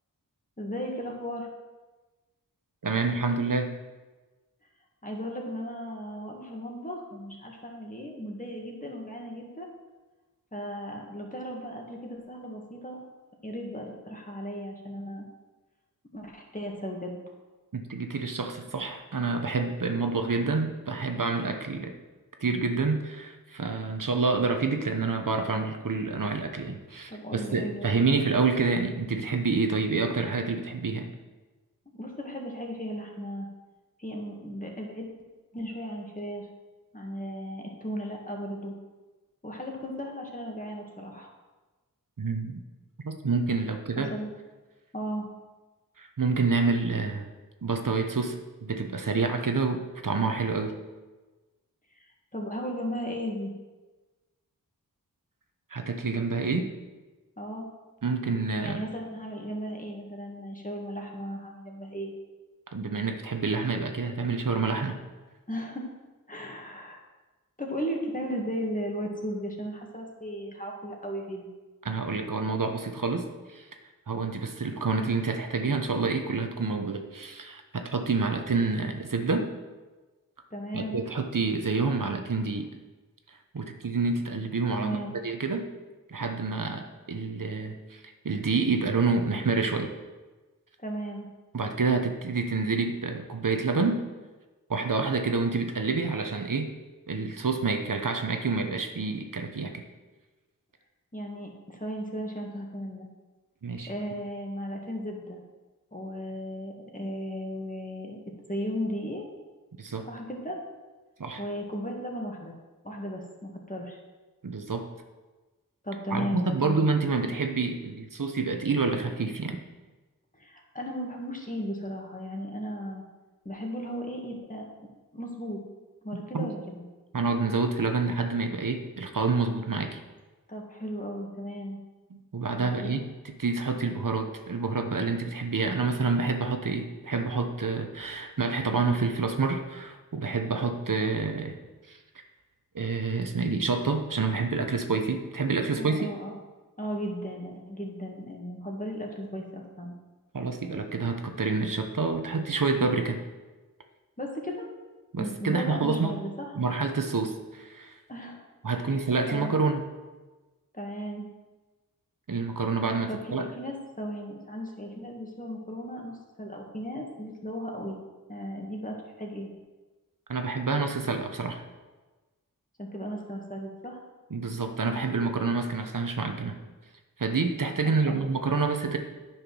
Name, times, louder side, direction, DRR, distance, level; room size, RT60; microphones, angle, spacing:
voice 1, 0.6-1.5 5.0-9.7 10.5-13.1 13.4-15.3 16.1-17.2 27.1-28.1 31.9-33.5 34.0-35.1 35.5-36.5 36.9-38.7 39.4-41.3 44.0-44.3 44.9-45.3 52.0-53.5 57.4-57.7 58.6-62.1 65.5-65.9 66.3-67.0 67.6-71.5 80.5-81.0 83.6-83.7 84.8-85.2 90.8-91.3 101.1-103.1 103.9-105.4 105.9-108.2 108.5-109.2 110.0-110.6 111.4-112.6 112.8-114.0 115.8-116.8 120.4-123.0 123.5-124.7 125.1-125.6 126.0-126.8 130.5-131.8 132.6-133.0 145.7-146.3 146.8-150.0 154.2-154.7 155.2-156.5 158.1-158.4 158.7-159.0 159.3-159.6 160.7-161.2 163.1-168.0 168.3-169.5 172.8-174.0 178.1-178.2, equal, 25° left, 0 dB, 2.0 m, -36 dB
voice 2, 2.8-3.7 17.7-22.0 22.4-31.1 42.2-42.6 43.0-44.1 46.0-47.3 47.6-50.7 55.7-56.7 58.0-58.8 62.7-65.0 71.8-73.7 74.1-79.5 80.7-82.7 83.5-85.0 85.2-85.7 86.1-89.9 91.5-94.0 94.7-96.7 97.1-99.8 103.6-103.9 109.8-110.1 111.2-111.4 114.4-114.9 116.1-119.6 126.3-126.5 127.1-130.0 132.1-133.0 133.4-141.6 141.9-142.0 142.7-146.1 150.3-153.2 155.1-156.2 156.6-158.0 158.6-159.8 162.3-163.5 170.3-171.6 174.3-176.6 177.2-179.0, right 4 dB, 65° right, 5 dB, 1.0 m, -28 dB
10.0 x 6.1 x 6.2 m, 1.2 s
wide cardioid pair, 75°, 35 cm